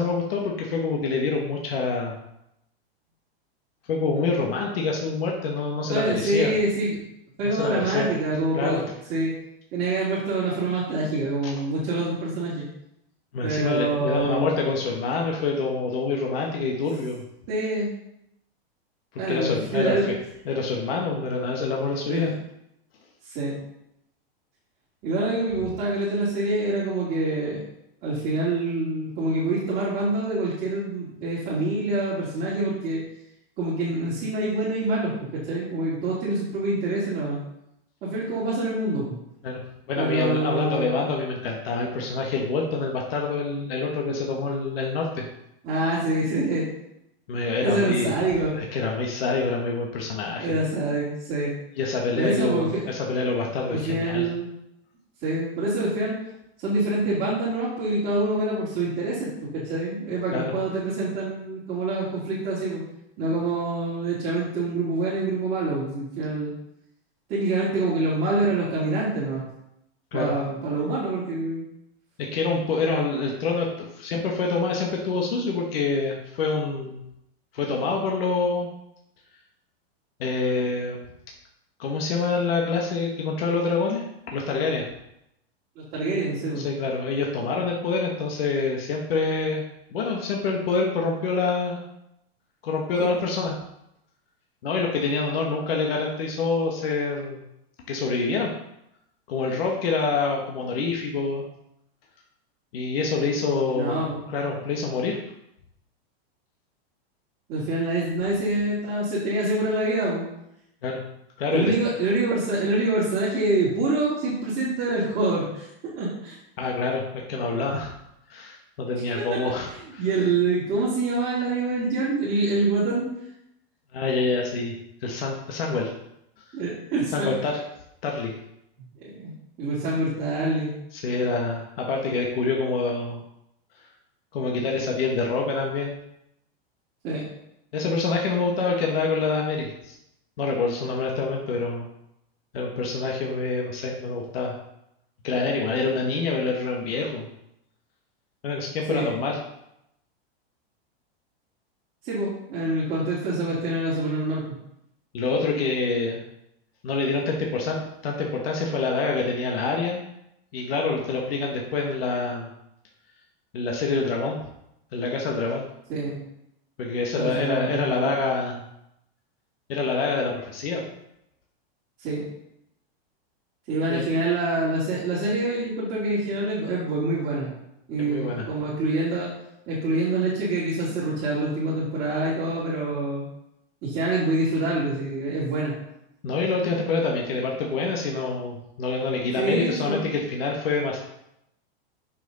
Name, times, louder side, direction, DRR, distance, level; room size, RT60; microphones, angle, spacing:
voice 1, 0.0-2.2 3.9-6.5 7.4-8.1 8.5-8.8 11.4-11.5 13.3-17.2 19.1-20.1 20.4-22.3 39.4-39.6 39.9-45.3 47.3-48.1 48.5-50.6 51.8-54.3 60.3-60.5 70.1-70.3 72.2-77.0 77.5-78.7 80.2-81.0 81.8-84.9 86.6-89.6 89.9-91.8 92.6-93.5 94.6-97.4 97.9-98.5 99.3-101.4 102.7-105.2 110.8-111.0 111.4-111.7 116.6-117.9 118.3-120.1 123.9-125.9 127.1-127.5 128.0-128.4 130.9-133.2 134.3-136.0 137.7-139.9 140.4-141.9 142.5-144.5 145.2-147.3 148.4-149.4 155.1-156.2 156.8-160.0 160.5-162.5 163.5-164.4 164.9-165.6 166.8-168.6 169.7-170.8 173.9-174.0 178.0-178.5 186.2-191.0, left 4 dB, 65° left, 0 dB, 1.6 m, -26 dB
voice 2, 5.9-7.0 7.4-8.8 9.1-9.3 9.7-12.6 13.4-14.5 17.5-17.9 19.2-20.1 22.0-22.3 23.2-23.5 25.0-27.6 28.0-33.0 33.6-37.4 38.0-39.2 40.0-40.9 45.6-46.7 47.6-48.5 50.4-51.5 52.1-52.8 53.7-54.5 55.2-56.2 56.6-62.8 63.2-66.5 67.3-69.4 70.1-71.6 85.8-86.7 93.0-93.2 103.7-104.2 107.5-110.2 111.5-115.7 115.9-116.4 119.1-119.4 120.0-123.1 126.5-127.3 129.0-129.3 129.6-130.7 137.0-137.2 148.9-149.1 152.0-154.4 165.9-166.2 167.1-168.1 172.0-172.2 173.7-177.5 177.9-179.3 179.7-183.2 183.8-185.7 189.4-190.2, right 2 dB, 25° right, -9 dB, 2.6 m, -26 dB
6.8 x 6.3 x 5.5 m, 0.82 s
supercardioid pair, 165°, 31 cm